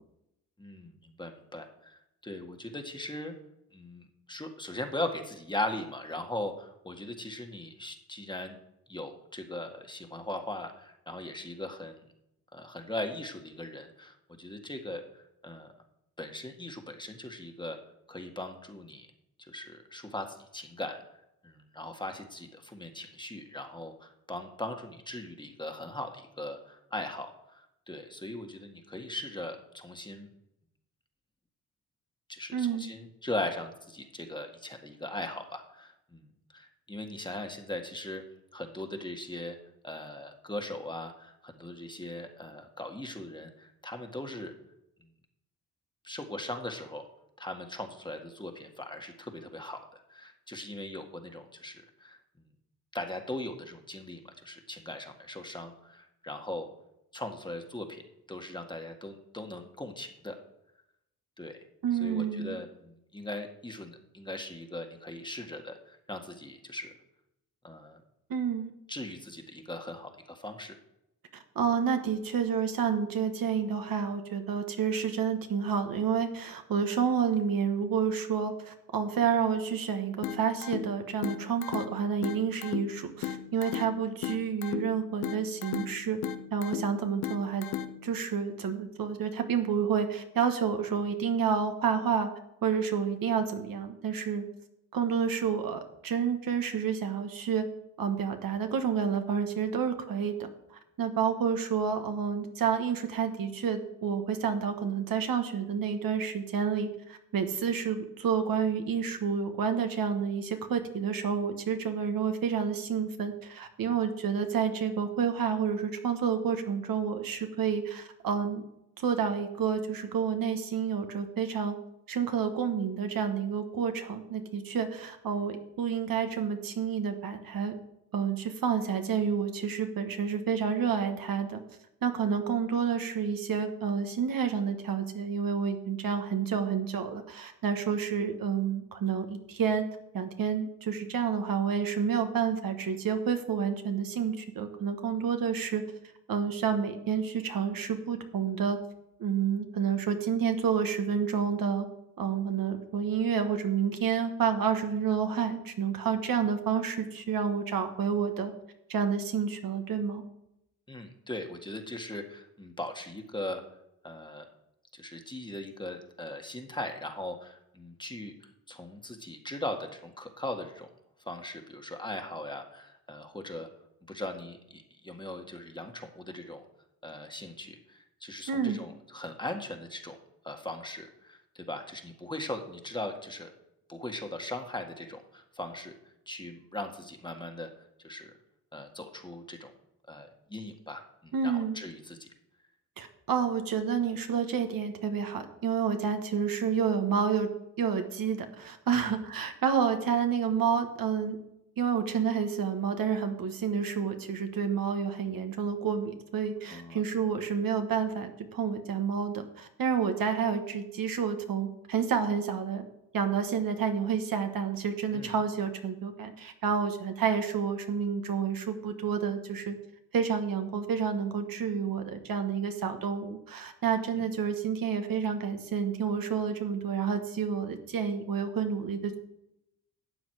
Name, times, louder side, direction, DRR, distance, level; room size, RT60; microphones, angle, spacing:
voice 1, 0.6-3.3 3.7-8.6 8.9-12.0 12.5-15.7 16.2-17.8 18.1-19.1 19.5-21.0 21.4-30.3 32.3-36.3 36.5-38.2 38.5-39.6 39.8-44.5 45.0-45.1 46.0-47.1 47.4-49.8 50.1-52.5 52.9-56.7 57.1-58.0 58.3-60.4 61.4-61.6 61.9-66.9 67.6-68.0 68.9-70.7 113.8-114.0 160.9-163.6 164.0-164.5 164.9-168.3 168.7-170.9 171.2-173.7 174.1-176.6 177.0-180.2 180.4-183.5 183.9-187.7 188.0-188.3 188.7-189.7 190.1-192.3 198.9-199.1 206.7-207.0 215.1-215.4 224.2-224.3, left 1 dB, 15° left, 5 dB, 1.8 m, -39 dB
voice 2, 32.5-32.9 61.8-62.6 68.3-68.7 71.5-86.2 86.5-87.6 88.0-92.3 92.6-94.4 94.9-97.7 98.0-118.6 119.0-121.7 122.1-127.7 128.1-131.6 132.0-139.8 140.1-145.8 146.3-148.8 149.2-151.9 152.2-158.5 158.9-160.2 178.5-178.8 191.3-191.8 193.0-197.5 197.8-201.4 201.8-212.8 213.1-219.7 220.1-229.2, right 7 dB, 70° right, 6 dB, 1.5 m, -29 dB
sound 1, 80.2-88.2, left 10 dB, 85° left, 0.8 m, -37 dB
12.5 x 8.0 x 4.9 m, 0.82 s
cardioid pair, 70°, 36 cm